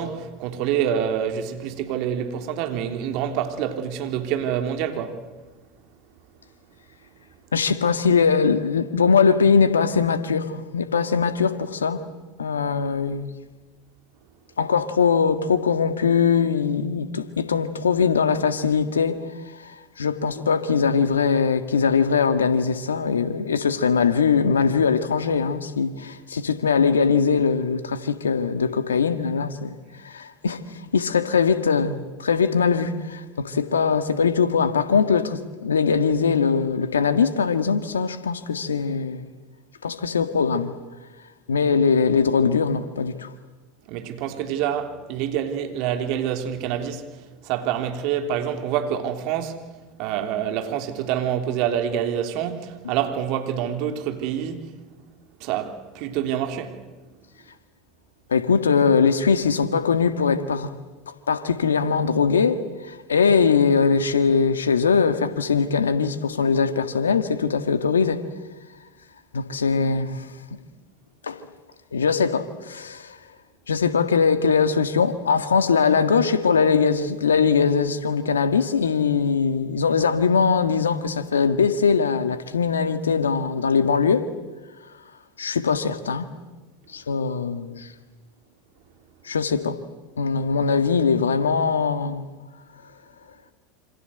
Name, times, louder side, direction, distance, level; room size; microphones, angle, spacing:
voice 1, 0.0-5.2 43.9-47.1 47.4-49.6 50.0-54.7 55.4-56.8, right 9 dB, 60° right, 3.5 m, -26 dB
voice 2, 7.5-12.0 12.4-13.3 14.6-19.2 19.6-29.8 30.0-30.6 30.9-39.3 39.8-40.7 41.5-43.3 58.3-60.7 61.3-68.2 69.3-70.3 71.2-71.4 71.9-73.2 73.7-84.3 85.4-86.3 86.9-87.9 89.3-89.8 90.2-92.2, left 5 dB, 90° left, 1.7 m, -21 dB
27.5 x 26.5 x 7.9 m
hypercardioid pair, 85°, 0 cm